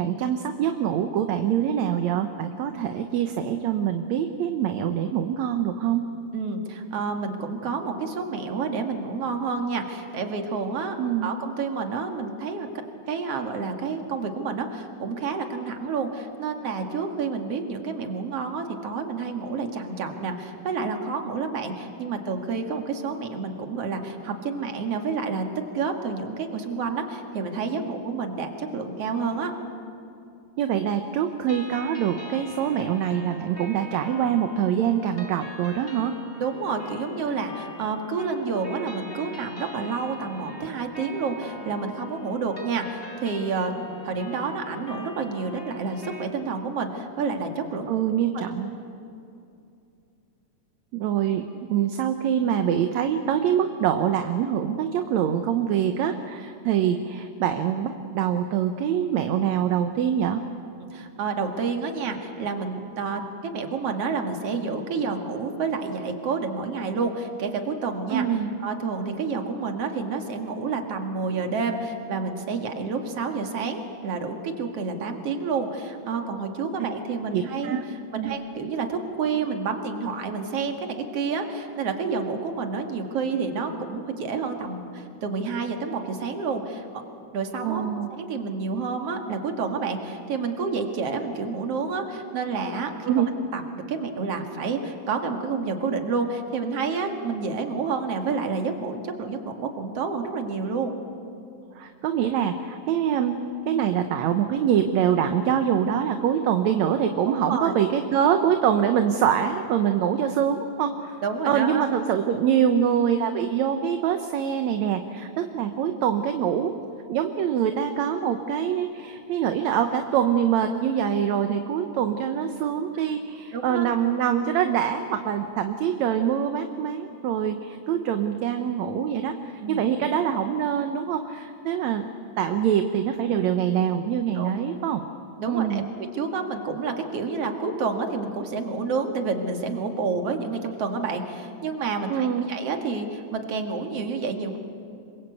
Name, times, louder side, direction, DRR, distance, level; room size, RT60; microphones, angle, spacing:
voice 1, 0.0-6.1 11.0-11.3 30.6-36.1 47.9-48.7 50.9-60.4 68.1-68.6 77.3-77.8 78.1-78.4 87.6-88.1 93.1-93.3 101.8-103.4 103.7-111.1 111.5-116.7 117.1-132.1 132.4-135.0 135.5-135.9 142.1-142.5, right 9 dB, 70° right, 7 dB, 2.2 m, -24 dB
voice 2, 6.3-25.4 25.7-29.5 36.4-43.7 44.0-47.9 48.3-48.5 60.9-68.3 68.6-77.8 78.1-87.0 87.3-93.2 93.5-100.9 107.3-107.8 111.2-111.9 123.1-123.2 123.5-123.9 129.6-129.9 134.3-134.5 135.4-135.8 136.1-144.6, right 4 dB, 55° right, 4 dB, 2.9 m, -29 dB
sound 1, 31.5-46.3, left 1 dB, 20° left, 1.9 m, -42 dB
27.0 x 23.5 x 8.3 m, 2.6 s
omnidirectional pair, 3.4 m